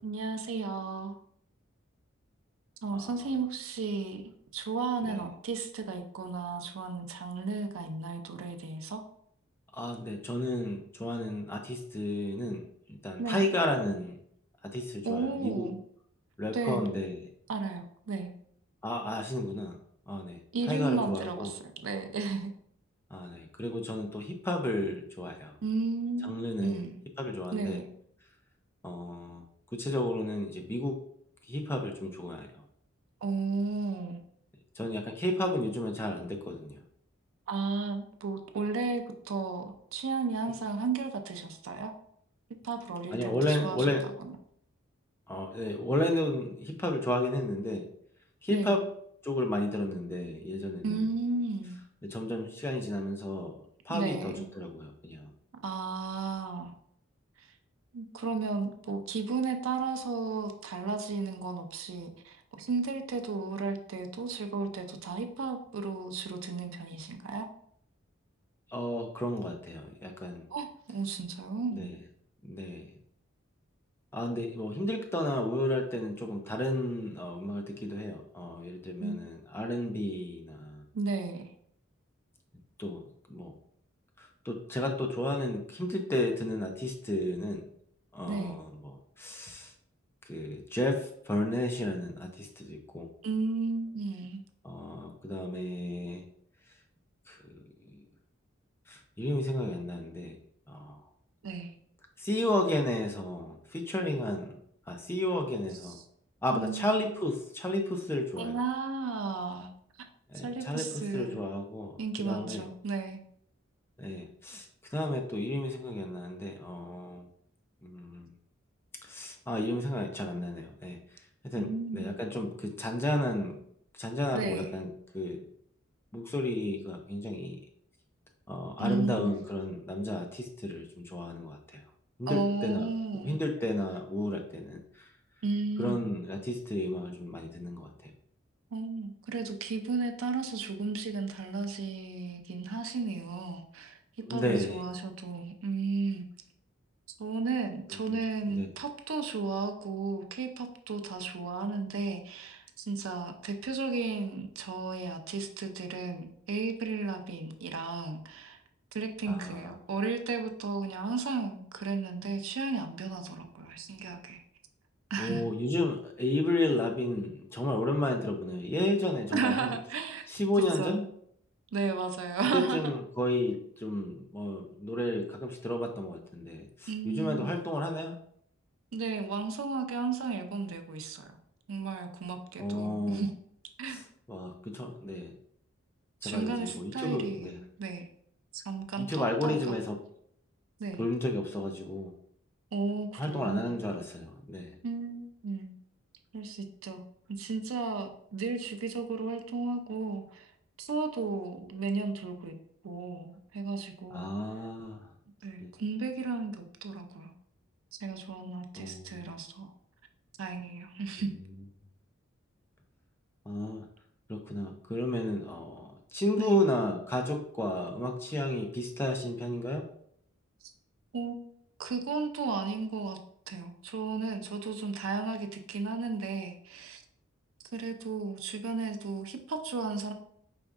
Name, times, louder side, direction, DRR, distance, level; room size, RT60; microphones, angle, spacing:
voice 1, 0.0-1.2 2.8-9.0 13.2-13.6 15.0-15.8 16.5-16.8 17.5-18.3 20.5-22.5 25.6-27.0 27.5-27.9 33.2-34.2 37.5-41.9 42.6-43.9 44.2-44.3 48.5-48.8 50.8-51.8 53.9-54.5 55.6-56.8 57.4-57.5 57.9-67.5 70.5-72.0 79.0-79.2 80.9-81.5 88.3-88.6 93.2-94.4 101.4-101.7 105.8-106.0 106.5-107.1 108.4-109.7 110.0-110.1 110.4-111.4 112.0-113.2 121.6-122.2 124.3-124.7 128.8-129.3 132.3-133.4 135.4-136.0 138.7-144.0 144.3-146.3 147.2-158.6 158.9-164.4 165.1-165.5 169.3-170.2 170.7-170.9 171.7-172.9 176.9-177.5 178.9-181.4 181.7-183.3 183.8-184.0 186.2-188.1 188.5-189.8 190.8-191.1 192.7-193.8 194.8-195.7 196.3-197.0 197.3-200.5 200.8-202.6 202.8-204.3 205.4-207.3 207.9-209.7 210.4-211.3 216.4-216.6 220.6-220.7 221.1-221.4 221.8-223.2 223.5-227.0 227.7-230.1, right 4 dB, 80° right, 7 dB, 0.5 m, -34 dB
voice 2, 9.7-12.6 12.9-14.2 14.6-15.7 16.4-17.1 18.8-19.8 20.1-20.4 20.7-21.5 23.1-25.5 26.2-26.8 27.2-27.8 28.8-29.4 29.7-31.0 31.5-32.5 34.8-36.8 43.1-44.0 45.3-47.9 48.4-48.8 49.2-51.0 52.0-53.5 53.9-55.3 68.7-70.5 71.7-72.0 72.4-72.8 74.1-80.8 82.8-83.0 83.3-83.5 84.2-87.6 88.1-89.7 90.3-93.1 94.6-96.2 97.3-97.4 98.9-100.4 100.7-101.0 102.2-104.6 104.9-106.0 106.4-108.5 110.3-110.9 111.1-111.9 112.2-112.6 114.0-117.3 117.8-118.3 119.0-121.0 121.4-123.6 123.9-125.4 126.1-127.6 128.5-131.8 132.2-132.9 133.2-135.1 135.8-137.9 144.3-144.8 148.1-148.2 148.5-148.7 159.3-159.7 165.2-169.7 170.3-171.1 172.5-178.2 182.6-183.2 183.9-184.0 184.3-185.3 186.2-187.5 189.0-190.0 191.0-192.1 193.2-194.7 204.1-205.0 205.6-205.7 208.8-209.2 213.5-213.8 214.3-219.8, left 1 dB, 10° left, 3 dB, 0.5 m, -33 dB
5.0 x 3.5 x 2.4 m, 0.67 s
head